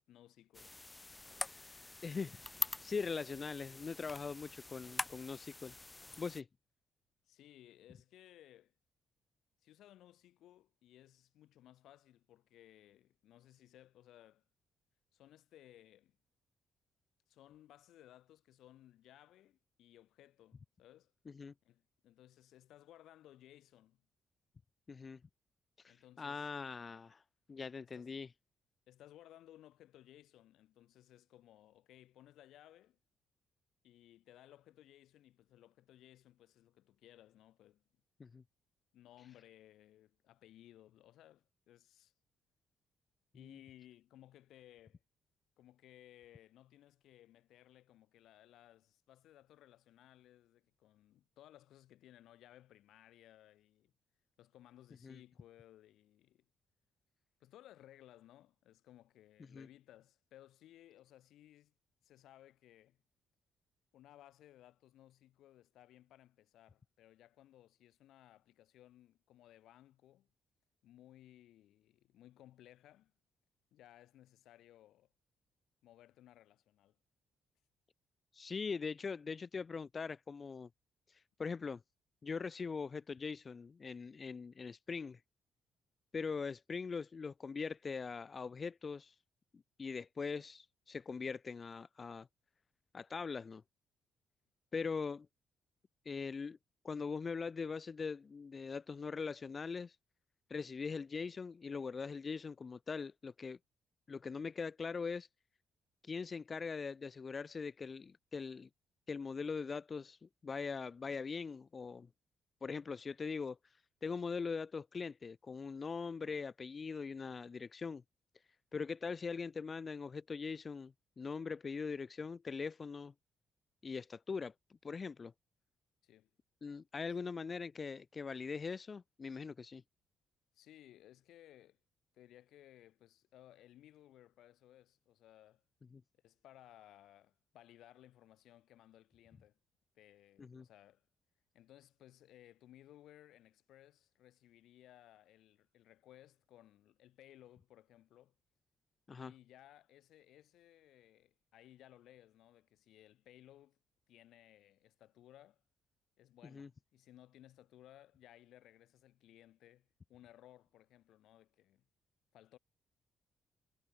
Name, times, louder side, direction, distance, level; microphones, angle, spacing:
voice 1, 0.1-0.8 7.3-8.7 9.6-14.4 15.1-16.2 17.3-21.1 21.6-24.0 25.9-26.5 27.8-28.1 28.9-33.0 33.8-37.8 38.9-42.1 43.3-45.0 45.6-53.9 54.4-56.4 57.4-61.7 62.0-63.0 63.9-70.3 70.8-73.1 73.7-75.1 75.8-77.0 126.0-126.3 130.5-131.8 132.1-135.6 136.2-139.6 140.0-141.1 141.5-148.4 149.2-153.8 154.1-155.6 156.2-161.8 162.3-162.6, left 13 dB, 80° left, 5.8 m, -61 dB
sound 1, 0.5-6.4, left 2 dB, 20° left, 1.7 m, -44 dB
voice 2, 2.0-2.4 2.8-5.7 6.2-6.5 21.3-21.5 24.9-25.2 25.8-27.2 27.5-28.3 38.2-38.4 55.0-55.2 59.5-59.7 78.3-80.7 81.1-81.8 82.2-85.2 86.1-89.1 89.8-92.3 92.9-93.6 94.7-95.3 96.0-96.6 96.8-100.0 100.5-103.6 104.1-105.3 106.0-108.7 109.1-112.1 112.6-113.6 114.0-118.0 118.7-123.1 123.8-124.5 124.8-125.3 126.6-129.8 135.9-136.0 140.4-140.6 149.1-149.3 156.4-156.7, left 5 dB, 35° left, 1.4 m, -41 dB
cardioid pair, 90°, 0 cm